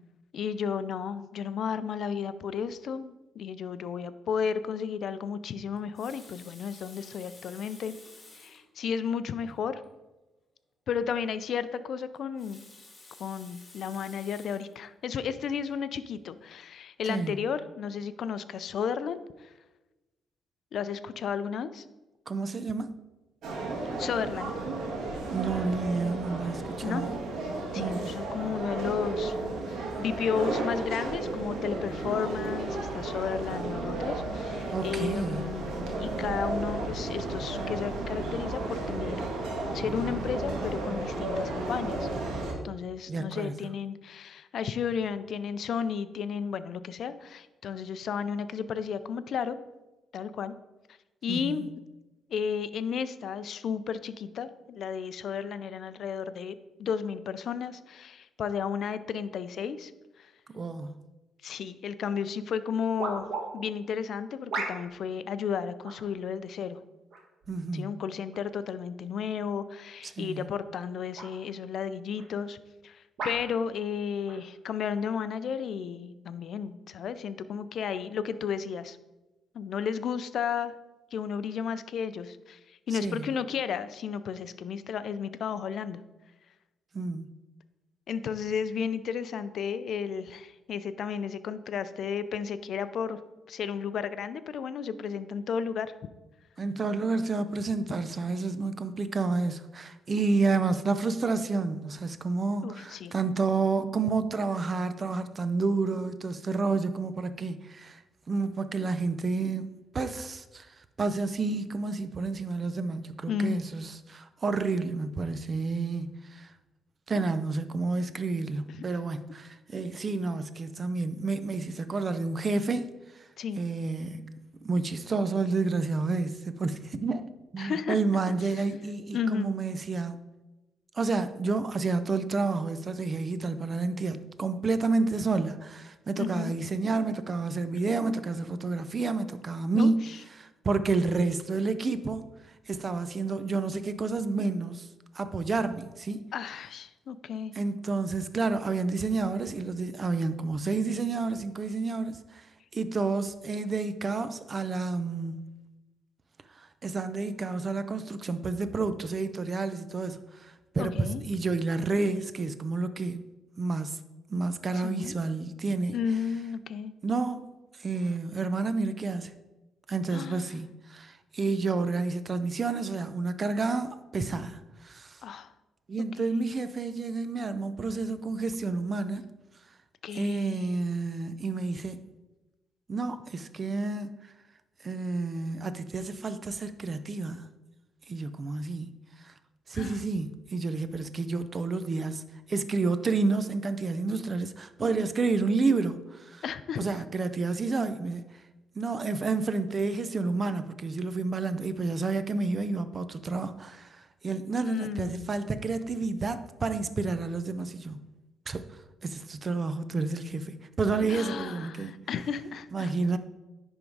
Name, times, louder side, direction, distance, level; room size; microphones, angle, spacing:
voice 1, 0.3-8.0 8.3-9.8 10.9-12.6 13.2-19.5 20.7-21.8 24.0-24.5 26.8-27.0 27.7-39.3 39.7-42.1 42.6-49.6 50.1-50.5 51.2-51.7 52.3-59.9 60.2-60.3 61.4-63.3 63.5-66.8 67.7-72.6 72.8-79.0 79.5-80.7 81.1-86.0 88.1-93.2 93.5-96.1 102.6-103.1 113.3-113.6 118.7-118.8 123.4-123.6 127.6-128.0 129.1-129.5 136.2-136.5 139.8-140.2 146.3-147.5 160.8-161.2 164.7-165.1 165.9-166.9 170.1-170.5 175.2-175.5 176.2-176.4 180.0-180.7 189.7-190.0 196.4-196.8 204.6-205.4 211.1-212.9, left 7 dB, 65° left, 0.4 m, -33 dB
Water tap faucet, 5.8-8.7 9.5-9.6 9.8-9.9 12.1-14.7 15.4-15.6, left 3 dB, 30° left, 1.9 m, -52 dB
voice 2, 22.3-22.9 25.3-27.1 27.7-28.1 34.7-35.5 43.1-43.5 51.3-51.7 60.5-60.9 67.5-68.0 70.0-70.5 82.9-83.3 86.9-87.3 96.6-108.0 108.3-109.7 109.9-110.7 111.0-116.5 117.1-123.2 123.6-130.2 131.0-140.1 140.4-142.2 142.7-144.9 145.1-146.2 147.6-152.5 152.7-155.5 156.6-163.2 163.6-164.0 164.3-166.0 167.0-167.4 167.8-169.3 169.9-175.2 175.9-179.2 180.1-182.0 182.9-184.1 184.8-187.5 188.1-188.9 189.2-189.3 189.7-192.2 192.5-196.4 196.8-198.2 198.8-208.0 208.5-208.6 209.0-211.9 212.7-213.2, right 3 dB, 35° right, 0.5 m, -30 dB
sound 1, 23.4-42.5, right 2 dB, 80° right, 1.6 m, -33 dB
sound 2, 63.0-63.5 64.5-65.0 65.8-66.1 67.1-67.5 68.3-68.4 70.3-70.6 71.2-71.3 72.2-72.3 73.2-73.4 74.3-74.4, right 3 dB, 60° right, 1.6 m, -35 dB
10.5 x 3.6 x 4.7 m
cardioid pair, 90°, 0 cm